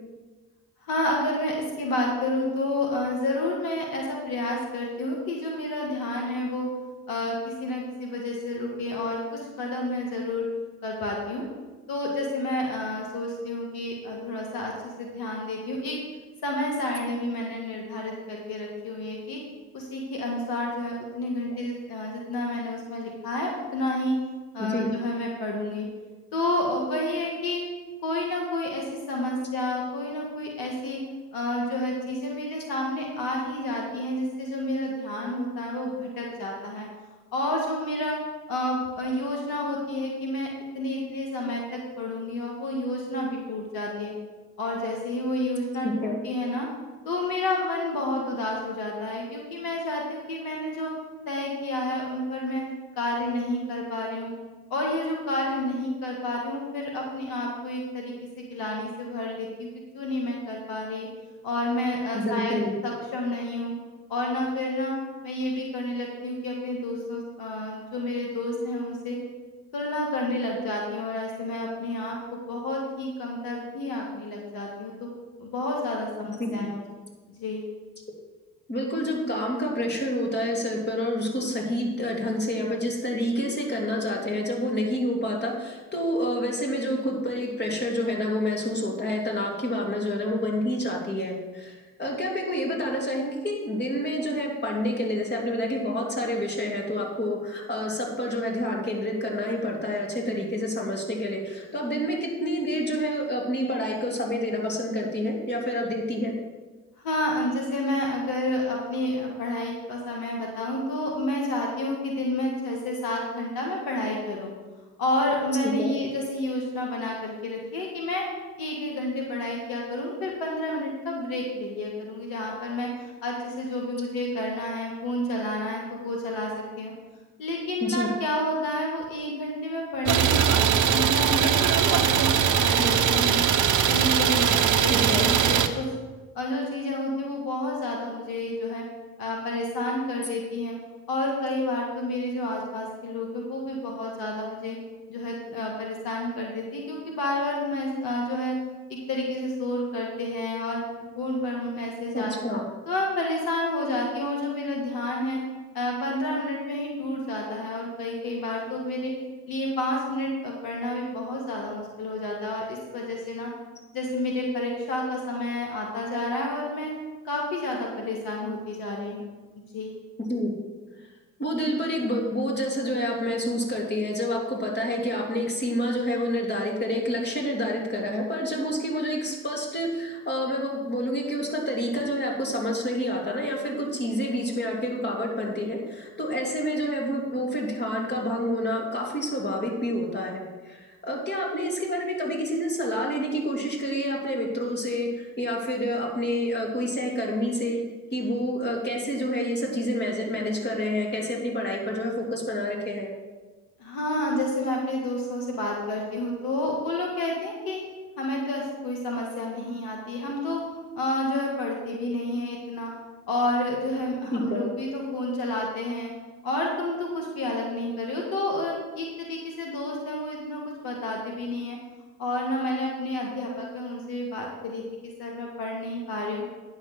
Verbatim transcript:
हाँ, अगर मैं इसकी बात करूँ तो अ, ज़रूर मैं ऐसा प्रयास करती हूँ कि जो मेरा ध्यान है वो अ, किसी न किसी वजह से रुके और कुछ कदम मैं ज़रूर कर पाती हूँ। तो जैसे मैं अ, सोचती हूँ कि अ, थोड़ा-सा अच्छे से ध्यान देती हूँ। एक समय सारणी भी मैंने निर्धारित करके रखी हुई है कि उसी के अनुसार जो है उतने घंटे अ, जितना मैंने उसमें लिखा है उतना ही अ, जी। जो है मैं पढ़ूँगी। तो वही है कि कोई न कोई ऐसी समस्या, कोई न कोई ऐसी अ, जो है चीज़ें मेरे सामने आ ही जाती हैं जिससे जो मेरा ध्यान होता है वो भटक जाता है। और जो मेरा अ, अ, योजना होती है कि मैं इतने-इतने समय तक पढ़ूँगी और वो योजना भी टूट जाती है। और जैसे ही वो योजना ठीक है। टूटती है ना, तो मेरा मन बहुत उदास हो जाता है क्योंकि मैं चाहती हूँ कि मैंने जो तय किया है उन पर मैं कार्य नहीं कर पा रही हूँ। और ये जो कार्य नहीं कर पा रही हूँ फिर अपने आप को एक तरीके से ग्लानि से भर लेती हूँ कि क्यों नहीं मैं कर पा रही और मैं अ, शायद बिल्कुल। सक्षम नहीं हूँ। और ना फिर ना मैं ये भी करने लगती हूँ कि अपने दोस्तों स अ, जो मेरे दोस्त हैं उनसे तुलना करने लग जाती हूँ और ऐसे मैं अपने आप को बहुत ही कमतर भी आँकने लग जाती हूँ। तो बहुत ज़्यादा समस्या है जी। मुझे। जी। बिल्कुल, जब काम का प्रेशर होता है सर पर और उसको सही अ, ढंग से या फिर जिस तरीके से करना चाहते हैं, जब वो नहीं हो पाता, तो अ, वैसे में जो खुद पर एक प्रेशर जो है ना वो महसूस होता है, तनाव की भावना जो है ना वो बन ही जाती है। अ, क्या आप मेरे को ये बताना चाहेंगे कि दिन में जो है पढ़ने के लिए, जैसे आपने बताया कि बहुत सारे विषय हैं तो आपको अ, सब पर जो है ध्यान केंद्रित करना ही पड़ता है अच्छे तरीके से समझने के लिए। तो आप दिन में कितनी देर जो है अपनी पढ़ाई को समय देना पसंद करती हैं या फिर आप देती हैं? हाँ, जैसे मैं अगर अपनी अ, पढ़ाई का समय बताऊँ तो मैं चाहती हूँ कि दिन में छह से सात घंटा मैं पढ़ाई करूँ। और मैंने ठीक है। ये जैसे योजना बना कर के रखी है कि मैं एक एक घंटे पढ़ाई किया करूँ, फिर पंद्रह मिनट का ब्रेक ले लिया करूँगी, जहाँ पर मैं अच्छे से जो भी मुझे करना है, फ़ोन चलाना है तो वो चला सकती हूँ। लेकिन ना जी। क्या होता है वो एक घंटे में पढ़ने के बाद भी ना मुझे जो वापस पढ़ने लगती हूँ मैं, नींद होने लगती ठीक है है। या फिर कुछ अ, जो चीज़ें होती हैं वो बहुत ज़्यादा मुझे जो है अ, परेशान कर देती हैं। और कई बार तो मेरे जो आस-पास के लोग हैं वो भी बहुत ज़्यादा मुझे जो है अ, परेशान कर देती है क्योंकि बार-बार मैं अ, जो है एक तरीके से शोर करते हैं और फ़ोन पर मैसेज आ रहे हैं, अच्छा। तो मैं परेशान हो जाती हूँ और जो मेरा ध्यान है अ, पंद्रह मिनट में ही टूट जाता है और कई-कई बार तो मेरे लिए पाँच मिनट अ, पढ़ना भी बहुत ज़्यादा मुश्किल हो जाता है। और इस वजह से ना जैसे मेरे परीक्षा का समय आता जा रहा है और मैं काफ़ी ज़्यादा परेशान होती जा रही हूँ। जी। जी। वो दिल पर एक ब बोझ जैसा जो है आप महसूस करती हैं, जब आपको पता है कि आपने एक सीमा जो है वो निर्धारित करी, एक लक्ष्य निर्धारित करा है, पर जब उसकी वो जो एक स्पष्ट अ, मैं वो बोलूँगी कि उसका तरीका जो है आपको समझ नहीं आता ना, या फिर कुछ चीज़ें बीच में आके रुकावट बनती हैं, तो ऐसे में जो है वो वो फिर ध्यान का भंग होना काफ़ी स्वाभाविक भी होता है। अ, क्या आपने इसके बारे में कभी किसी से सलाह लेने की कोशिश करी है, अपने मित्रों से या फिर अपने अ, कोई सहकर्मी से, कि वो अ, कैसे जो है ये सब चीज़ें मैज़ मैनेज कर रहे हैं, कैसे अपनी पढ़ाई पर जो है फ़ोकस बना रखे हैं? हाँ, जैसे मैं अपने दोस्तों से बात करती हूँ तो वो लोग कहते हैं कि हमें तो ऐसी कोई समस्या नहीं आती, हम तो अ, जो है पढ़ते भी नहीं हैं इतना और जो है हम ठीक है। लोग भी तो फ़ोन चलाते हैं और तुम तो कुछ भी अलग नहीं कर रही हो। तो अ, एक तरीके से दोस्त हैं वो इतना कुछ बताते भी नहीं हैं। और ना मैंने अपने अध्यापक हैं उनसे भी बात करी थी कि सर मैं पढ़ नहीं पा रही हूँ।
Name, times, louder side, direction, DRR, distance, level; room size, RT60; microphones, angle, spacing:
voice 1, 0.8-6.7 7.1-10.5 10.8-11.4 11.9-16.0 16.4-19.4 19.7-24.2 24.5-25.9 26.3-27.6 28.0-31.0 31.3-36.9 37.3-38.2 38.5-44.1 44.6-46.7 47.0-50.9 51.2-52.6 52.9-54.3 54.7-59.7 59.9-61.1 61.4-63.7 64.1-65.0 65.2-69.2 69.7-75.1 75.4-76.8 77.3-77.6 107.0-114.5 115.0-118.2 118.6-126.5 126.8-126.9 127.4-133.4 133.8-135.9 136.3-138.8 139.2-140.7 141.1-144.8 145.1-148.5 149.1-150.8 151.2-152.4 152.9-155.4 155.7-159.1 159.5-163.5 163.9-166.9 167.2-169.3 169.7-169.9 203.8-207.8 208.2-210.6 210.9-212.9 213.3-216.1 216.4-221.8 222.2-226.4, left 1 dB, 75° left, 0 dB, 1.7 m, -30 dB
voice 2, 45.8-46.2 62.1-62.7 76.4-76.6 78.7-106.3 115.8-115.9 127.8-128.1 134.9-135.3 152.1-152.6 170.3-170.5 171.4-197.8 198.1-203.1 214.3-214.6, equal, 30° left, -1 dB, 3.2 m, -28 dB
Idling, 130.1-135.7, right 8 dB, 55° right, 0.9 m, -21 dB
9.5 x 6.5 x 6.3 m, 1.3 s
hypercardioid pair, 50°, 36 cm